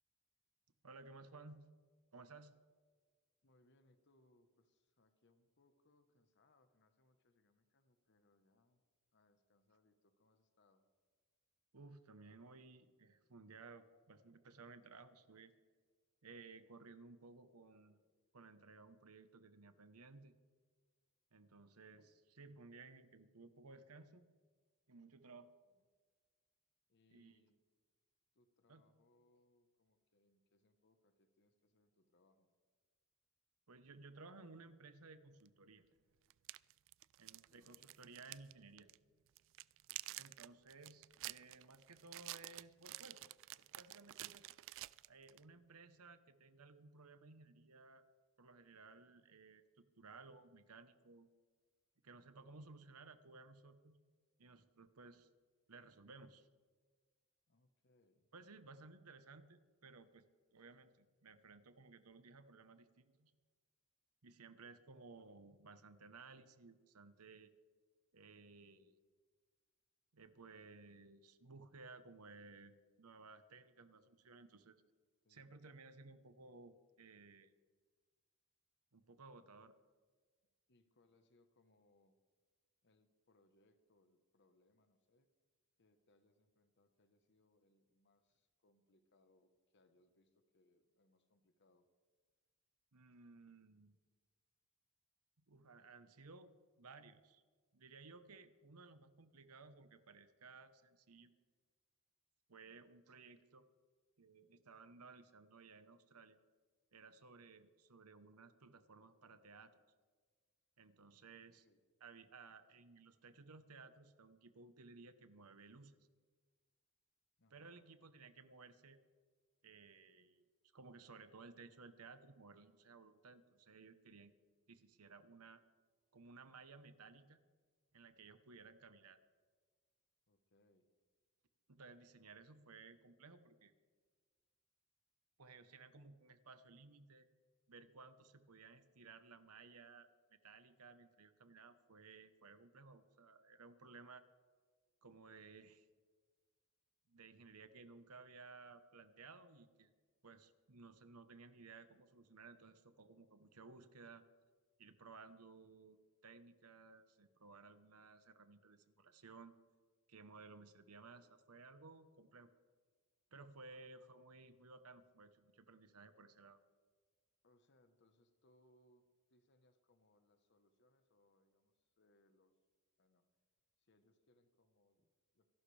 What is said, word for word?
Hola, ¿qué más, Juan? ¿Cómo estás? Muy bien, y tú, pues aquí un poco cansado, que no hace mucho llegué a mi casa, pero ya a descansar. ¿Y tú cómo has estado? Uf, también hoy eh, fue un día bastante pesado en el trabajo. Estuve eh, corriendo un poco con, con la entrega de un proyecto que tenía pendiente. Entonces, sí, fue un día en el que tuve poco descanso y mucho trabajo. Y ¿Y tu ah, trabajo, como que en qué se enfoca? ¿Qué tienes que hacer en tu trabajo? pues yo, yo trabajo en una empresa de consultoría, en- de consultoría en ingeniería. Ok. Entonces, eh, más que todo es por puestos. Básicamente es eso. Eh, una empresa que tenga algún problema de ingeniería, por lo general eh, estructural o mecánico, que no sepa cómo solucionar, acude a nosotros y nosotros pues le resolvemos. Ok. Pues sí, bastante interesante, pero pues obviamente me enfrento como que todos los días a problemas distintos y siempre es como bastante análisis, bastante eh, eh, pues búsqueda como de nuevas técnicas, nuevas soluciones. Entonces Sí. siempre termina siendo un poco, eh, un poco agotador. ¿Y cuál ha sido como el proyecto, el problema, no sé, que te hayas enfrentado, que haya sido el más complicado, que hayas visto que el más complicado? Mm, uf, han, han sido varios. Diría yo que uno de los más complicados, aunque parezca sencillo, fue un proyecto que estaban realizando allá en Australia. Era sobre, sobre unas plataformas para teatros. Entonces, Ok. había, ah, en los techos de los teatros está un equipo de utilería que mueve luces, pero el Ajá. equipo tenía que moverse eh, es como que sobre todo el techo del teatro y mover las luces a voluntad. Entonces ellos querían que se hiciera una, como una malla metálica en la que ellos pudieran caminar. Ok. Entonces diseñar eso fue complejo porque pues ellos tenían como un espacio límite, ver cuánto se podían estirar la malla metálica mientras ellos caminaban fue, fue algo complejo. O sea, era un problema como de, de ingeniería que nunca había planteado y que pues no, se- no tenía ni idea de cómo solucionar. Entonces tocó como que mucha búsqueda, ir probando técnicas, eh, probar algunas herramientas de simulación, qué modelo me servía más. O sea, fue algo complejo, pero fue, fue muy, muy bacano, fue hecho mucho aprendizaje por ese lado. O sea, entonces tú diseñas como las soluciones o digamos eh, los, bueno, si ellos quieren como, lo-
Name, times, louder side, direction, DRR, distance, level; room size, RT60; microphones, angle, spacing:
voice 1, 0.8-1.6 2.1-2.5 11.7-15.5 16.2-18.0 18.3-20.4 21.3-24.3 24.9-25.5 27.1-27.4 28.7-28.8 33.7-35.9 37.2-38.9 40.2-43.2 43.5-44.6 45.1-48.0 48.4-51.3 52.0-54.0 54.4-55.3 55.7-56.5 58.3-63.3 64.2-67.5 68.1-69.0 70.1-74.8 75.3-77.5 78.9-79.7 92.9-94.0 95.5-96.5 96.8-97.4 97.7-101.3 102.5-103.7 104.2-106.4 106.9-109.8 110.8-111.6 112.0-116.1 117.5-119.0 119.6-120.4 120.7-124.3 124.7-125.6 126.1-127.4 127.9-129.2 131.7-133.7 135.4-137.3 137.7-144.2 145.0-145.9 147.1-149.9 150.2-154.2 154.8-159.5 160.1-162.5 163.3-166.6, right 4 dB, 85° right, 11 dB, 1.0 m, -58 dB
voice 2, 3.4-8.8 9.1-10.9 25.7-25.9 26.9-27.6 28.3-32.5 37.3-37.9 39.9-40.3 52.3-52.7 57.5-58.3 75.2-75.6 80.7-82.2 82.8-85.3 85.8-91.9 102.6-102.9 111.3-111.8 117.4-117.9 130.3-130.9 163.7-163.9 167.4-172.5 173.0-173.2 173.8-175.5, left 2 dB, 55° left, 9 dB, 1.1 m, -75 dB
sound 1, 35.4-35.5 36.3-38.5 38.8-39.0 39.4-45.4, right 17 dB, 60° right, 0.3 m, -50 dB
26.5 x 11.5 x 3.4 m, 1.5 s
head